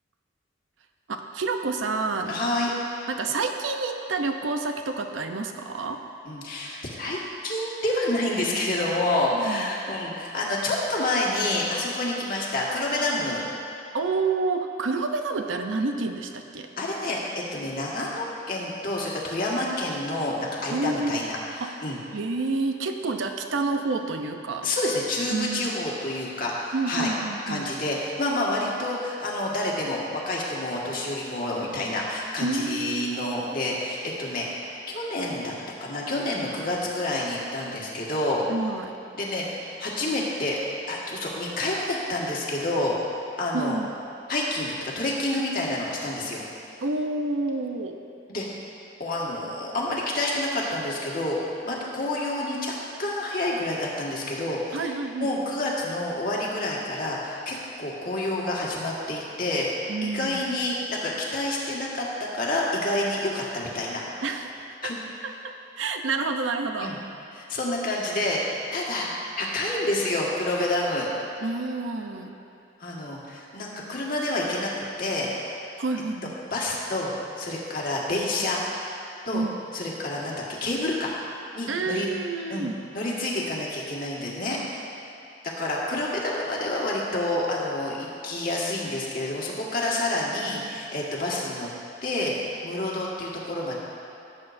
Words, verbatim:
あ、ひろこさん、なんか最近行った旅行先とかってありますか？うん、最近ではないんですけれども、うん。うん、あの、ちょっと前にあそこに来ました。黒部ダム。おー、黒部ダムってあれ何県でしたっけ？あれね、えっとね、長野県と、それから富山県のなんか間みたいな。おー、あ、うん。へえ、結構じゃあ北の方というか。そうですね、中部地うん。方というか、うん、うん、はい、うん、感じで、まあまあ割と、あの、誰でも、若い人もお年寄りも、みたいな感うん。じので、えっとね、去年だったかな、去年のくがつぐらいに行ったんですけど、うん。はい。でね、初めて、あ、そうそう、にかいめだったんですけど、あの、うん。ハイキングとかトレッキングみたいなのをしたんですよ。おー、で、おあの、あんまり期待してなかったんですけど、また紅葉に若干早いぐらいだったんですけど、はい、はい、はい。もうくがつの終わりぐらいから結構紅葉が始まっていて、う意外ん。になんか期待してなかったから意外に良かったみたいな。なるほど、なるほど。うん。そんな感じで、ただ高いんですよ、黒部ダム。うーん。あの、なんか車では行けなくて、はい、はい、えっと、はい。バスと、それから電車と、うん。それからなんだっけ、ケーブルカーうに乗り、うん、ーん。乗り継いでいかなきゃいけないんでね。だから黒部ダムまでは割と、あの、行きやすいんですけれども、そこからさらに、えっと、バスに乗って、室戸っていうところまで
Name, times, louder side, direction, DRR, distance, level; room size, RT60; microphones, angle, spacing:
voice 1, 1.1-2.4 3.1-6.0 9.3-9.7 13.9-16.7 20.7-21.2 21.6-21.7 22.1-24.7 25.3-25.7 26.7-27.7 32.4-33.1 38.5-38.9 43.5-43.9 46.8-48.0 54.7-55.3 59.9-60.4 64.2-64.9 65.2-66.9 71.4-72.4 75.8-76.3 79.3-79.6 81.7-82.7, right 3 dB, 85° right, 5 dB, 0.6 m, -29 dB
voice 2, 2.3-2.7 6.2-7.2 7.4-13.4 16.8-17.2 17.5-22.0 24.6-27.1 27.5-35.5 35.8-38.4 39.1-40.6 40.9-42.9 43.4-43.8 44.3-46.4 48.3-48.4 49.0-51.4 51.6-54.9 55.2-59.7 60.0-62.1 62.3-64.2 64.8-64.9 66.8-67.0 67.3-69.1 69.4-71.1 72.8-75.5 76.5-77.1 77.4-78.6 79.2-79.4 79.7-81.1 81.5-82.1 82.5-82.7 82.9-84.9 85.4-91.7 92.0-93.7, left 1 dB, 50° left, -4 dB, 1.7 m, -28 dB
16.5 x 7.8 x 2.6 m, 2.8 s
head